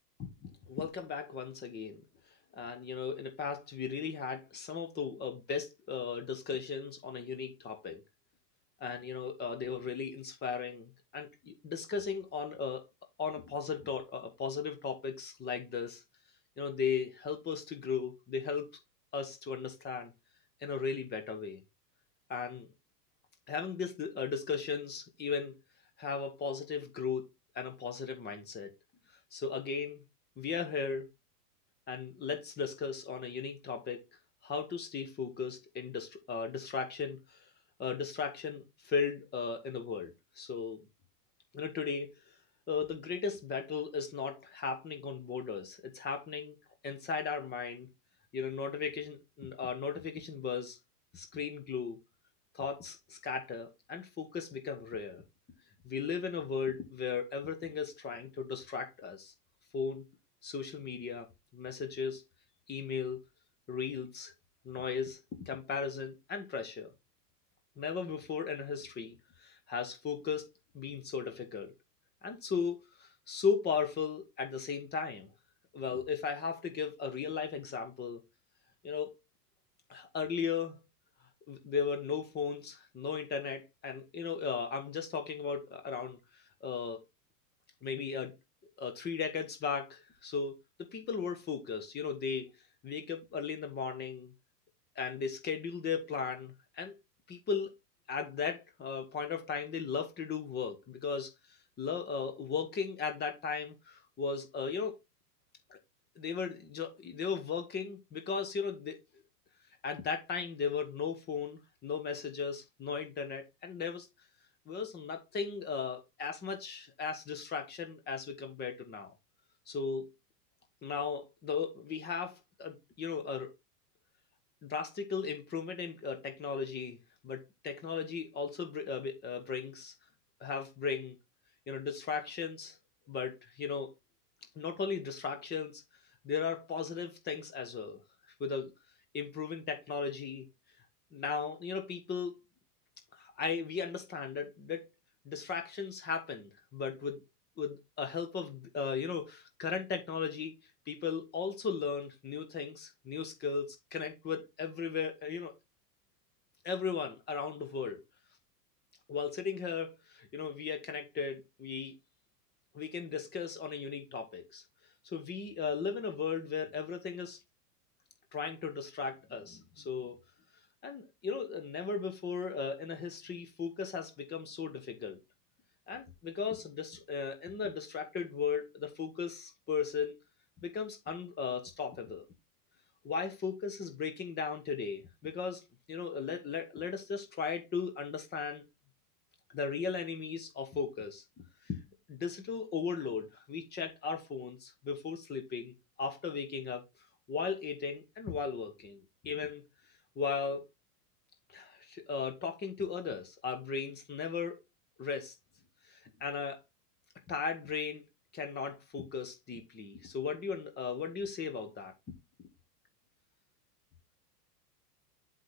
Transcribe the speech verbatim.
Welcome back once again. And you know, in the past, we really had some of the uh, best uh, discussions on a unique topic, and you know, uh, they were really inspiring. And discussing on a on a positive uh, positive topics like this, you know, they help us to grow. They help us to understand in a really better way. And having these uh, discussions even have a positive growth and a positive mindset. So again, we are here and let's discuss on a unique topic: how to stay focused in dist- uh, distraction uh, distraction filled uh, in the world. So you know, today uh, the greatest battle is not happening on borders, it's happening inside our mind. You know, notification uh, notification buzz, screen glue, thoughts scatter, and focus become rare. We live in a world where everything is trying to distract us: phone, social media, messages, email, reels, noise, comparison, and pressure. Never before in history has focus been so difficult and so so powerful at the same time. Well, if I have to give a real life example, you know, earlier there were no phones, no internet, and you know, uh, I'm just talking about around uh, maybe a, a three decades back. So the people were focused. You know, they wake up early in the morning and they schedule their plan. And people at that uh, point of time, they love to do work because love uh, working at that time was uh, you know, they were jo- they were working because you know they, at that time there were no phone, no messages, no internet, and there was was nothing uh, as much as distraction as we compare to now. So now the we have a, you know, a drastical improvement in uh, technology, but technology also br- uh, b- uh, brings have bring you know distractions. But you know, not only distractions, there are positive things as well. With a improving technology now, you know, people, I we understand that that distractions happen, but with with a help of uh, you know, current technology, people also learn new things, new skills, connect with everywhere, uh, you know, everyone around the world. While sitting here, you know, we are connected. We we can discuss on a unique topics. So we uh, live in a world where everything is trying to distract us. So, and you know, never before uh, in a history focus has become so difficult. And because dis- uh, in the distracted world, the focus person becomes unstoppable. Why focus is breaking down today? Because you know, let, let, let us just try to understand the real enemies of focus. Digital overload: we check our phones before sleeping, after waking up, while eating, and while working, even while uh, talking to others. Our brains never rest, and a tired brain cannot focus deeply. So, what do you uh, what do you say about that?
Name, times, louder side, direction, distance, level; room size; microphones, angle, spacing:
voice 1, 0.2-2.0 2.5-8.0 8.8-12.9 13.2-16.0 16.6-18.7 19.1-20.1 20.6-21.6 22.3-22.7 23.5-25.5 26.0-27.3 27.5-28.7 29.3-30.0 30.4-31.1 31.9-34.0 34.4-37.4 37.8-40.8 41.5-42.1 42.7-46.5 46.8-47.9 48.3-50.8 51.1-52.0 52.5-55.2 55.8-59.3 59.7-60.1 60.4-61.3 61.5-62.2 62.7-63.2 63.7-64.3 64.6-66.9 67.8-69.2 69.4-71.7 72.2-75.3 75.7-78.2 78.8-79.2 79.9-80.8 81.5-86.2 86.6-87.0 87.8-88.3 88.8-92.5 92.8-94.3 95.0-96.9 97.3-97.7 98.1-101.3 101.8-105.0 105.7-105.8 106.2-109.0 109.8-114.1 114.7-119.1 119.7-120.1 120.8-123.5 124.6-127.0 127.2-129.9 130.4-131.2 131.7-132.8 133.1-133.9 134.6-135.8 136.2-138.0 138.4-138.7 139.1-140.5 141.1-142.4 143.2-144.9 145.2-147.2 147.6-150.5 150.9-155.5 156.6-158.0 159.1-161.9 162.7-164.6 165.0-167.4 168.3-170.2 170.8-175.2 175.9-180.2 180.6-182.2 183.0-185.6 185.9-188.6 189.5-191.2 191.7-191.8 192.1-196.8 197.3-199.6 200.2-200.6 201.5-204.6 205.0-205.3 205.9-206.6 207.3-208.0 208.3-211.9, left 6 dB, 20° left, 1.3 m, -36 dB
7.8 x 4.2 x 3.4 m
figure-of-eight pair, 100°, 48 cm